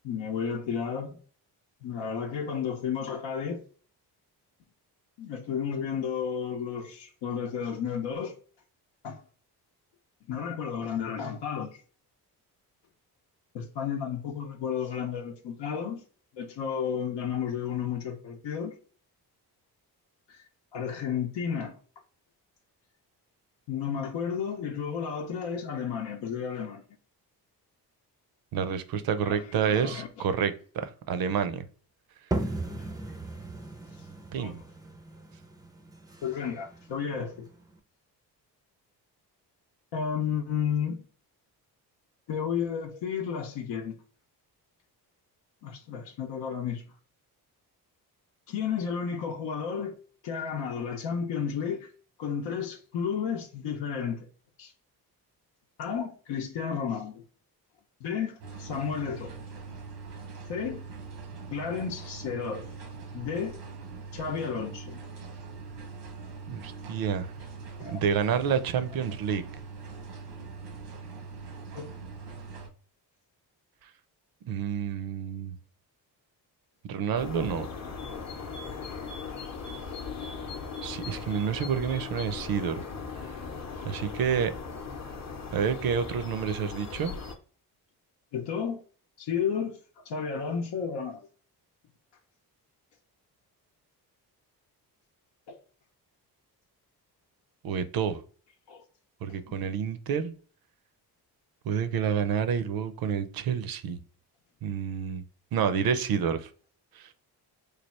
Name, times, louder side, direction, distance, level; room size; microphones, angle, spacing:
voice 1, 0.0-1.2 1.8-3.6 5.2-8.4 9.0-9.2 10.3-11.8 13.5-16.0 16.3-18.7 20.3-20.4 20.7-21.8 23.7-26.8 29.2-30.1 33.1-33.2 34.4-34.5 36.2-37.5 39.9-41.0 42.3-43.9 45.6-46.8 48.5-50.0 50.2-51.9 52.2-54.3 54.6-54.7 55.8-57.2 58.0-59.3 60.5-60.8 61.5-62.7 63.1-63.6 64.1-65.0 67.8-68.0 71.7-71.9 88.3-88.8 89.2-91.2 95.5-95.6 98.7-98.8 99.5-99.6, left 7 dB, 90° left, 0.7 m, -32 dB
voice 2, 28.5-31.6 34.3-34.6 66.5-67.3 67.8-69.4 74.5-75.5 76.9-77.7 80.8-82.8 83.8-84.5 85.5-87.1 97.6-98.2 99.2-100.3 101.6-104.0 104.6-105.2 105.5-106.5 106.9-107.1, right 7 dB, 60° right, 0.5 m, -29 dB
sound 1, 32.3-37.8, right 2 dB, 10° right, 0.4 m, -37 dB
sound 2, 58.4-72.7, right 4 dB, 90° right, 1.1 m, -42 dB
sound 3, 77.1-87.3, left 5 dB, 45° left, 0.7 m, -38 dB
3.3 x 2.3 x 4.1 m
cardioid pair, 100°, 40 cm